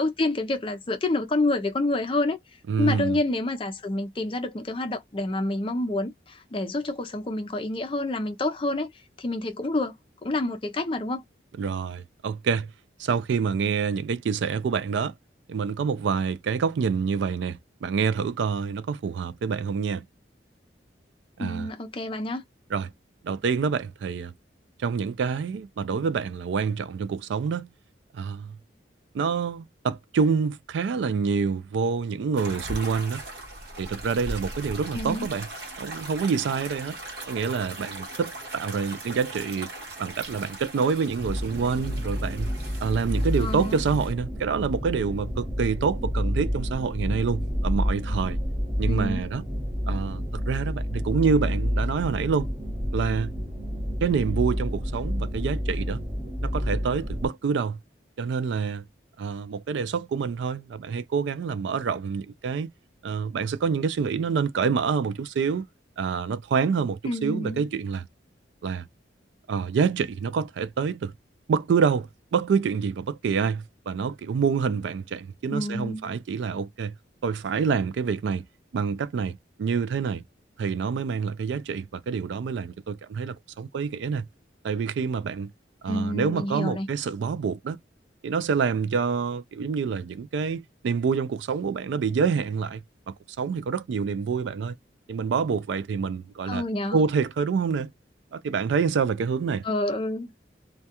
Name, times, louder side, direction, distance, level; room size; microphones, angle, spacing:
voice 1, 0.0-2.4 2.8-8.9 9.2-9.9 10.2-11.2 21.4-22.4 34.9-35.3 43.4-43.8 48.9-49.2 67.1-67.7 75.5-76.0 85.9-86.9 96.5-97.0 99.6-100.3, left 2 dB, 30° left, 0.4 m, -28 dB
voice 2, 2.7-3.2 11.6-12.7 13.0-15.1 15.5-20.0 21.4-21.7 22.7-22.9 23.2-24.3 24.8-27.7 28.1-28.6 29.1-33.2 33.8-35.5 35.8-37.0 37.2-39.7 40.0-42.5 42.8-48.4 48.8-49.4 49.9-52.5 52.9-53.3 54.0-56.0 56.4-57.8 58.2-58.8 59.2-62.7 63.0-65.7 66.0-68.1 68.6-68.9 69.5-71.1 71.5-76.9 77.2-78.4 78.7-80.2 80.6-84.3 84.6-85.5 85.8-87.8 88.2-92.8 93.1-94.8 95.1-96.6 96.9-97.9 98.3-99.7, right 5 dB, 75° right, 0.3 m, -27 dB
Running Water, 32.4-44.1, right 1 dB, 60° right, 1.0 m, -39 dB
sound 1, 41.2-57.3, equal, 25° right, 1.0 m, -29 dB
2.2 x 2.2 x 2.8 m
head